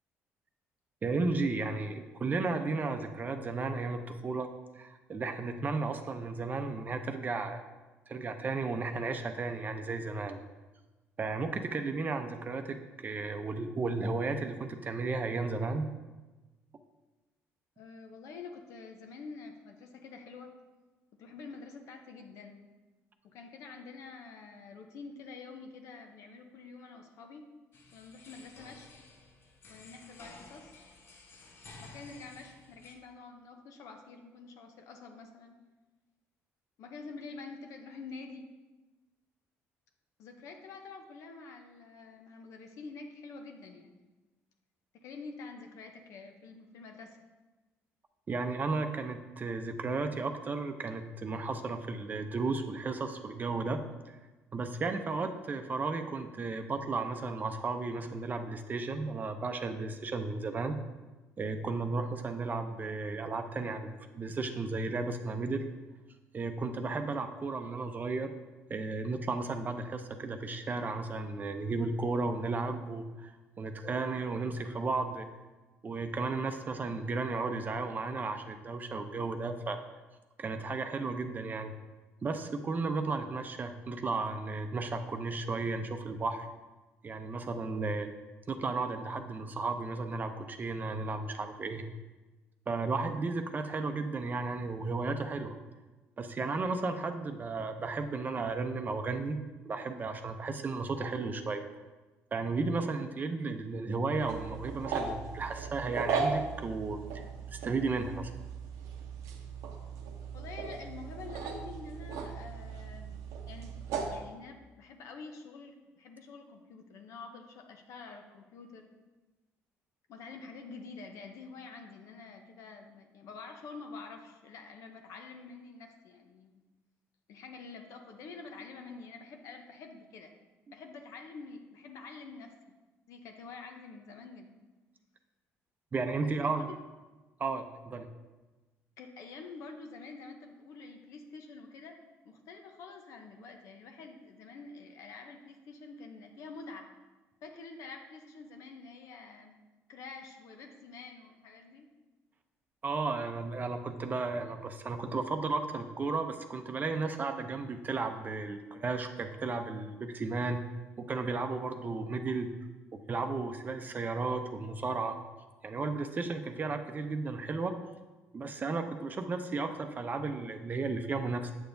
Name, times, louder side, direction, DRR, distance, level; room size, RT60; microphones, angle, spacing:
voice 1, 1.0-4.5 4.8-7.6 8.1-10.4 11.2-15.9 48.3-53.8 54.5-60.8 61.4-65.6 66.3-68.3 68.7-73.3 73.6-75.3 75.8-79.8 80.4-81.7 82.2-86.5 87.0-88.1 88.5-91.8 92.7-95.5 96.2-99.4 99.7-101.7 102.3-108.3 135.9-136.7 137.4-138.1 152.8-160.6 161.0-162.5 162.9-165.2 165.6-167.7 168.3-171.5, right 3 dB, 35° right, 7 dB, 0.6 m, -34 dB
voice 2, 17.8-20.5 21.1-22.6 23.2-27.5 27.9-28.9 29.7-30.7 31.8-35.6 36.8-38.5 40.2-44.0 44.9-47.2 110.3-118.9 120.1-126.6 127.3-130.3 130.7-132.6 133.1-134.6 136.2-136.8 139.0-142.0 142.2-146.9 147.4-149.6 149.9-151.9, left 4 dB, 75° left, 5 dB, 0.8 m, -47 dB
sound 1, 27.7-32.9, left 3 dB, 45° left, 0.9 m, -53 dB
sound 2, 104.2-114.2, right 5 dB, 85° right, 0.7 m, -37 dB
8.0 x 6.8 x 2.6 m, 1.2 s
cardioid pair, 90°, 5 cm